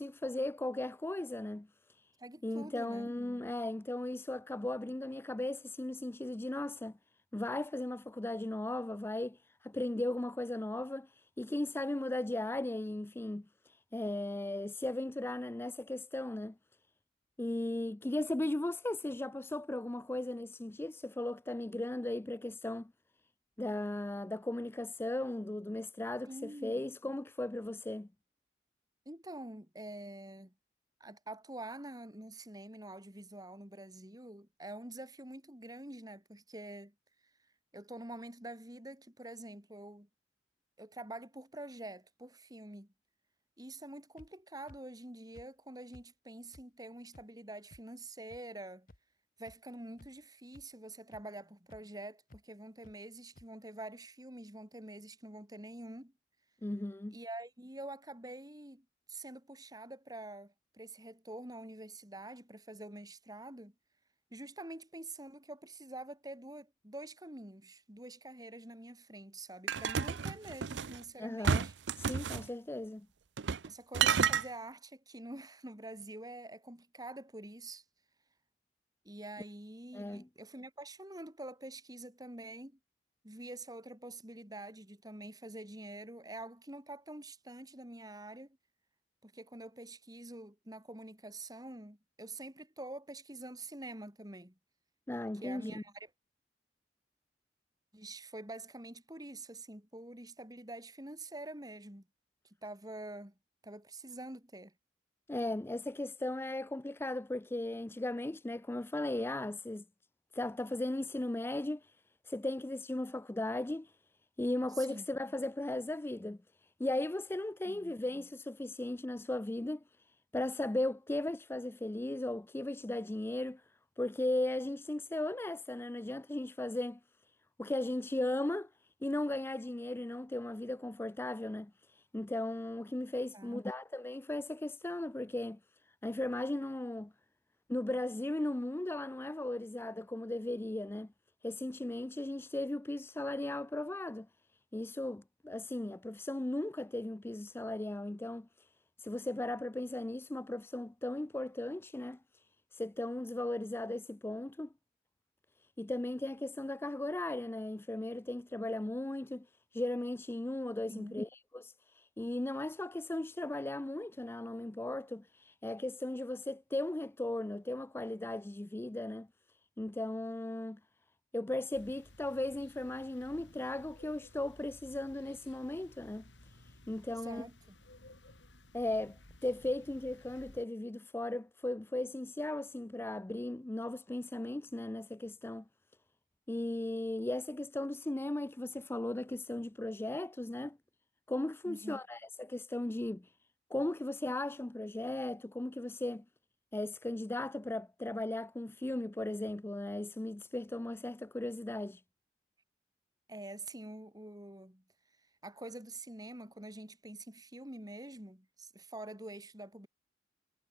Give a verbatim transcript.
consigo fazer qualquer coisa, né? Segue tudo, Então, né? é, então isso acabou abrindo a minha cabeça, assim, no sentido de, nossa, vai fazer uma faculdade nova, vai aprender alguma coisa nova e quem sabe mudar de área e, enfim, é, se aventurar ne- nessa questão, né? E queria saber de você, você já passou por alguma coisa nesse sentido? Você falou que está migrando aí para a questão da, da comunicação, do, do mestrado que você Sim. fez, como que foi para você? Então, é, a- atuar na- no cinema e no audiovisual no Brasil é um desafio muito grande, né? Porque eu tô num momento da vida que, por exemplo, eu, eu trabalho por projeto, por filme. E isso é muito complicado hoje em dia, quando a gente pensa em ter uma estabilidade financeira. Vai ficando muito difícil você trabalhar por projeto, porque vão ter meses que vão ter vários filmes, vão ter meses que não vão ter nenhum. Uhum, E aí eu acabei sendo puxada para para esse retorno à universidade, para fazer o mestrado, justamente pensando que eu precisava ter duas, dois caminhos, duas carreiras na minha frente, sabe? Para me manter mesmo aham, financeiramente. sim, com certeza. Essa coisa de fazer arte aqui no, no Brasil é, é complicada por isso. E É, aí eu fui me apaixonando pela pesquisa também, vi essa outra possibilidade de também fazer dinheiro. É algo que não está tão distante da minha área, porque quando eu pesquiso na comunicação, eu sempre estou pesquisando cinema também, ah, que é a minha entendi. foi basicamente por isso, assim, por estabilidade financeira mesmo, que tava, tava precisando ter. É, essa questão é complicada, porque antigamente, né, como eu falei, ah, você tá, tá fazendo ensino médio, você tem que decidir uma faculdade e uma coisa que Sim. você vai fazer pro resto da vida. E aí você não tem vivência suficiente na sua vida para saber o que vai te fazer feliz ou o que vai te dar dinheiro, porque a gente tem que ser honesta, né? Não adianta a gente fazer o que a gente ama e não ganhar dinheiro e não ter uma vida confortável, né? Então, o que me fez Tá. mudar também foi essa questão, né? Porque a enfermagem no, no Brasil e no mundo, ela não é valorizada como deveria, né? Recentemente, a gente teve o piso salarial aprovado. Isso, assim, a profissão nunca teve um piso salarial. Então, se você parar para pensar nisso, uma profissão tão importante, né? Ser tão desvalorizada a esse ponto. E também tem a questão da carga horária, né? Enfermeiro tem que trabalhar muito, geralmente em um ou dois Sim. empregos. E não é só a questão de trabalhar muito, né? Eu não me importo. É a questão de você ter um retorno, ter uma qualidade de vida, né? Então, eu percebi que talvez a enfermagem não me traga o que eu estou precisando nesse momento, né? Então, Certo. ter feito o intercâmbio, ter vivido fora, foi, foi essencial, assim, para abrir novos pensamentos, né? Nessa questão. E, e essa questão do cinema aí que você falou da questão de projetos, né? Como que funciona Uhum. essa questão de como que você acha um projeto, como que você eh, se candidata para trabalhar com um filme, por exemplo, né? Isso me despertou uma certa curiosidade. É, assim, o, o- a coisa do cinema, quando a gente pensa em filme mesmo, s- fora do eixo da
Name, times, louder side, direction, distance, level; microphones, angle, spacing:
voice 1, 0.0-2.1 2.4-7.0 7.3-16.6 17.4-22.9 23.6-28.1 56.6-57.2 71.2-71.7 72.0-73.1 79.9-80.3 95.1-95.8 105.3-109.8 110.3-112.0 112.2-113.9 114.4-116.4 116.8-119.8 120.3-127.0 127.6-128.7 129.0-135.6 135.9-137.1 137.7-141.1 141.4-144.3 144.7-148.7 149.0-152.4 152.7-154.7 155.8-159.5 159.7-169.3 169.8-170.8 171.3-176.2 176.9-177.4 178.7-185.6 186.5-190.8 191.3-193.3 193.7-196.2 196.7-202.0, left 1 dB, 15° left, 0.4 m, -37 dB
voice 2, 2.2-3.1 26.3-26.8 29.1-30.5 31.0-36.9 37.7-40.1 40.8-42.9 43.6-48.9 49.4-56.1 57.1-63.7 64.3-71.7 73.7-77.8 79.0-82.8 83.2-88.6 89.2-94.6 95.4-96.1 97.9-102.1 102.6-103.3 103.6-104.7 114.8-115.1 117.6-117.9 133.3-133.6 160.9-161.3 177.1-177.8 191.7-192.0 203.3-204.8 205.4-209.9, right 1 dB, 20° right, 3.7 m, -47 dB
sound 1, 44.2-44.3 44.7-44.8 45.3-45.5 45.9-46.0 46.5-46.6 47.1-47.2 47.7-47.8 48.3-48.4 48.9-49.0 49.5-49.6 50.0-50.2 50.5-50.6 51.1-51.2 51.7-51.8 52.3-52.4 52.8-52.9 53.4-53.5, left 1 dB, 50° left, 1.4 m, -56 dB
sound 2, 69.7-71.0 71.4-72.5 73.4-73.7 73.9-74.4, right 6 dB, 80° right, 0.6 m, -30 dB
sound 3, 171.7-180.6, left 1 dB, 90° left, 7.2 m, -58 dB
head